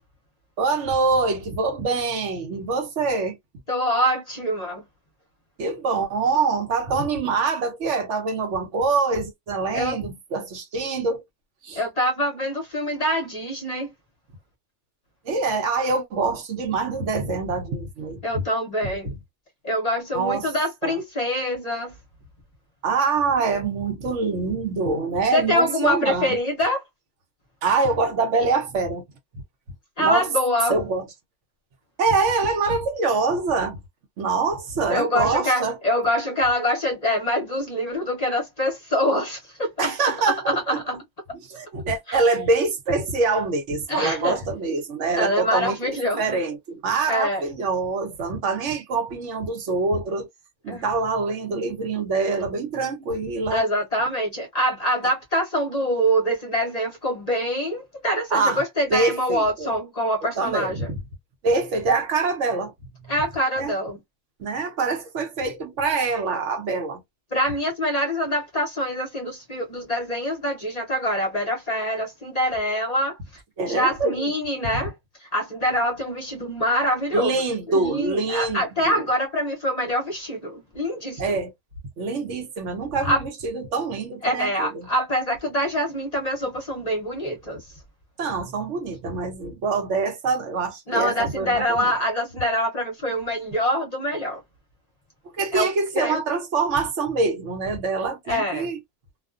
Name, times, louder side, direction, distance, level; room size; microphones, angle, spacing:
voice 1, 0.6-3.4 5.6-11.2 11.6-11.8 15.2-18.4 20.1-20.5 20.8-21.0 22.8-26.7 27.6-29.0 30.0-30.3 30.7-31.1 32.0-33.8 34.2-35.8 39.8-40.8 41.3-45.8 46.2-50.3 50.6-53.6 58.3-58.6 58.9-59.7 60.4-61.0 61.4-62.7 63.0-63.1 63.6-63.7 64.4-67.0 73.6-74.3 74.7-74.8 77.1-79.1 81.2-81.5 82.0-84.9 88.2-91.9 95.4-98.8, right 4 dB, 75° right, 1.1 m, -25 dB
voice 2, 3.7-4.8 9.7-10.0 11.7-13.9 18.2-19.1 19.6-21.9 25.3-26.8 30.0-30.8 34.9-41.0 42.1-42.2 43.9-44.4 45.1-46.4 47.1-47.4 50.7-50.8 53.5-60.9 63.1-64.0 67.3-73.2 73.7-74.9 75.2-77.3 77.7-81.4 83.0-83.2 84.2-87.6 90.9-94.4 95.5-95.7 95.9-96.2 98.3-98.7, equal, 40° left, 0.7 m, -25 dB
2.4 x 2.2 x 2.3 m
omnidirectional pair, 1.2 m